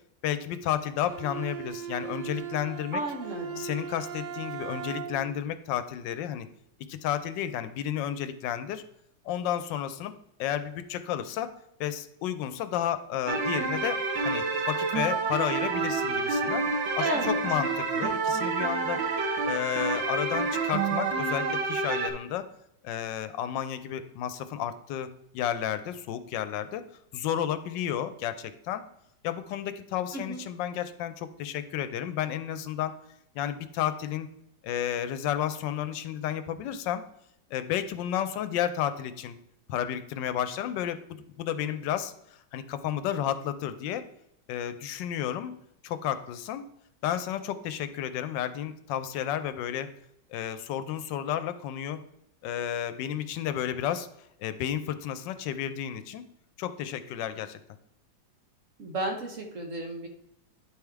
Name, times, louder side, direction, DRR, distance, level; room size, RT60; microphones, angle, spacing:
voice 1, 0.2-3.0 3.6-6.5 6.9-8.8 9.2-11.5 11.8-16.7 16.9-19.0 19.5-22.5 22.8-26.9 27.1-28.9 29.2-32.9 33.3-34.3 34.6-37.0 37.5-39.4 39.7-42.1 42.5-44.1 44.5-45.6 45.8-46.7 47.0-49.9 50.3-52.0 52.4-54.1 54.4-56.3 56.6-57.6, left 10 dB, 85° left, 11 dB, 1.3 m, -32 dB
Bowed string instrument, 1.0-5.4, right 7 dB, 75° right, 1.1 m, -38 dB
voice 2, 2.9-3.6 17.0-17.4 30.1-30.5 58.8-60.1, right 2 dB, 50° right, 2 dB, 1.1 m, -32 dB
sound 1, 13.3-22.1, right 4 dB, 90° right, 1.7 m, -28 dB
9.9 x 3.5 x 4.6 m, 0.78 s
omnidirectional pair, 1.9 m